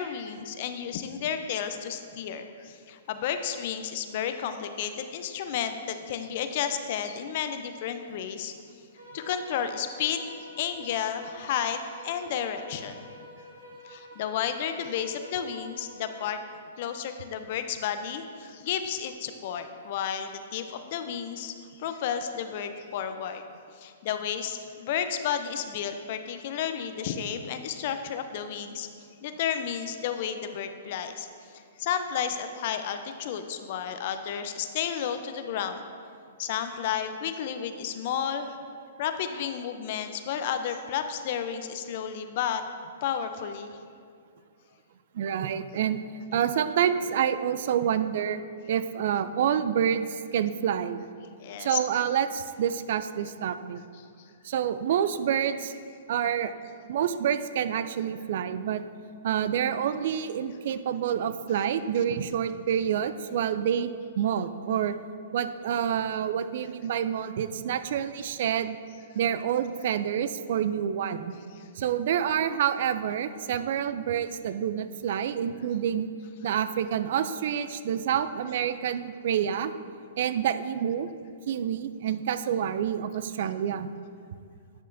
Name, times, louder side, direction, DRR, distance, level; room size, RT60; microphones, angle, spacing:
voice 1, 0.0-8.5 9.1-10.2 10.6-13.0 13.8-16.4 16.8-23.4 23.8-28.9 29.2-31.3 31.8-35.8 36.4-38.5 39.0-42.6 43.0-43.7 51.4-51.8 54.0-54.1 71.5-71.7, left 8 dB, 50° left, 8 dB, 0.5 m, -32 dB
sound 1, 9.0-16.4, equal, 80° right, 1.5 m, -48 dB
voice 2, 45.1-46.0 46.3-48.4 48.7-51.0 51.6-53.8 54.4-55.7 56.1-56.5 56.9-58.8 59.2-63.9 64.2-64.9 65.3-68.8 69.1-71.3 71.8-76.1 76.4-79.7 80.2-81.1 81.5-83.9, right 9 dB, 60° right, 12 dB, 0.3 m, -28 dB
9.9 x 5.5 x 2.6 m, 2.3 s
hypercardioid pair, 130°, 0 cm